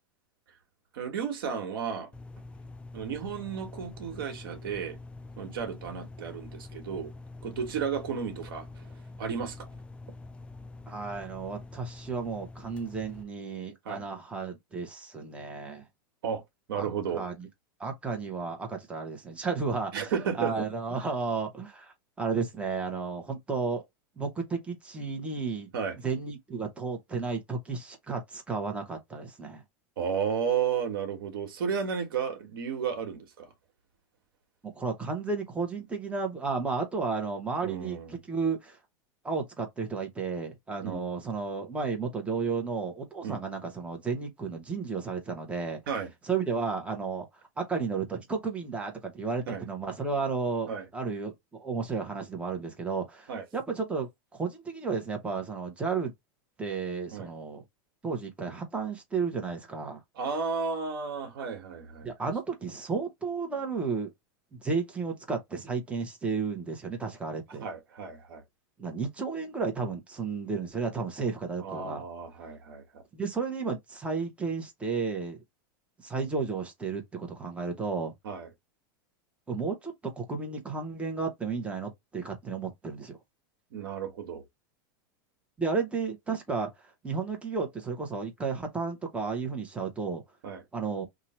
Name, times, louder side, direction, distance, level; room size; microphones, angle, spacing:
voice 1, 0.9-2.1 2.9-5.0 5.4-7.1 7.4-8.9 9.2-9.7 13.8-14.1 16.2-16.4 16.7-17.2 19.9-20.7 25.7-26.0 30.0-33.5 37.6-38.1 40.8-41.0 43.2-43.4 45.9-46.1 49.5-49.7 50.7-50.8 53.3-53.4 57.1-57.3 60.2-62.3 67.6-68.4 71.6-73.0 78.2-78.5 83.7-84.4 90.4-90.6, right 6 dB, 80° right, 1.3 m, -33 dB
sound 1, 2.1-13.2, left 2 dB, 10° left, 0.3 m, -46 dB
voice 2, 10.9-15.9 16.8-16.9 17.1-17.5 17.8-23.8 24.2-25.7 26.0-29.6 34.6-38.8 39.2-45.8 46.2-47.3 47.6-56.1 56.6-57.6 58.0-60.0 62.0-64.1 64.5-67.7 68.8-72.0 73.1-75.4 76.0-78.1 79.5-83.2 85.6-90.2 90.7-91.0, right 4 dB, 10° right, 1.1 m, -33 dB
2.8 x 2.5 x 4.3 m
supercardioid pair, 130°, 12 cm